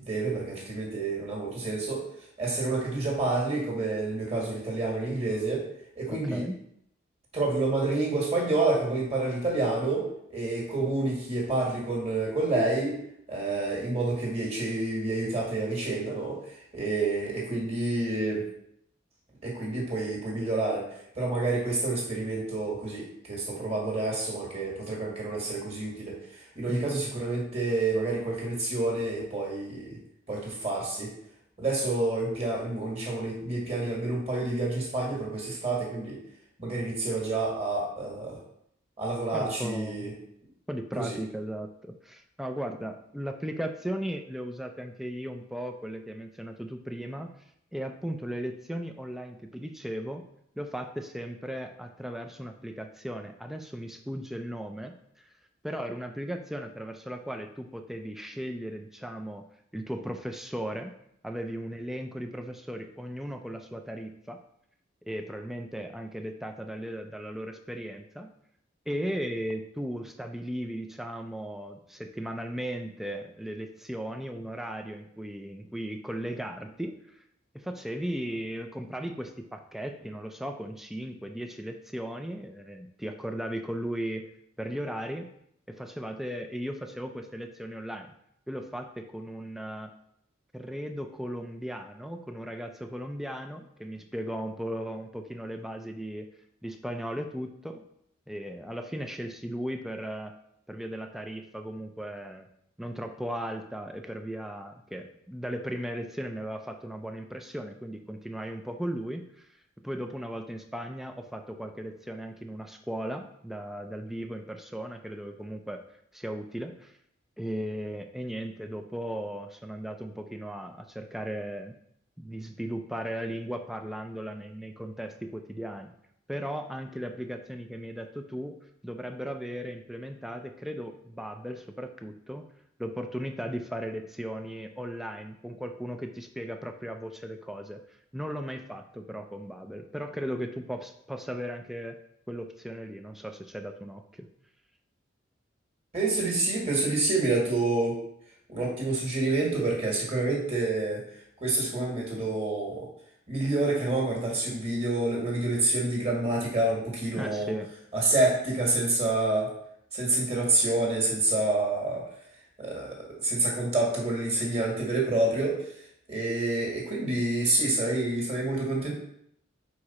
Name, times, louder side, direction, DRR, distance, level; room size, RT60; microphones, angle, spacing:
voice 1, 0.1-2.0 2.4-5.6 6.0-6.4 7.3-13.0 13.3-16.4 16.7-18.4 19.4-20.8 21.2-30.0 30.3-31.1 31.6-36.2 36.6-38.4 39.0-40.1 41.0-41.2 145.9-148.0 148.5-151.0 151.4-152.9 153.3-157.5 157.9-159.5 159.9-162.0 162.6-165.6 166.1-168.9, right 2 dB, 30° right, -2 dB, 1.7 m, -28 dB
voice 2, 6.1-6.6 26.7-27.0 39.3-40.1 40.7-47.3 47.7-50.2 50.6-54.9 55.6-59.4 59.7-60.9 61.2-64.4 65.0-68.3 68.9-77.2 77.5-84.2 84.6-85.3 85.7-88.1 88.5-89.9 90.5-96.3 96.6-97.8 98.3-100.3 100.7-102.5 102.8-109.5 109.8-115.8 116.1-116.9 117.4-121.7 122.2-125.9 126.3-128.6 128.8-132.4 132.8-137.8 138.1-142.0 142.3-144.3 157.2-157.7, equal, ahead, 5 dB, 0.3 m, -36 dB
4.9 x 4.8 x 4.2 m, 0.73 s
head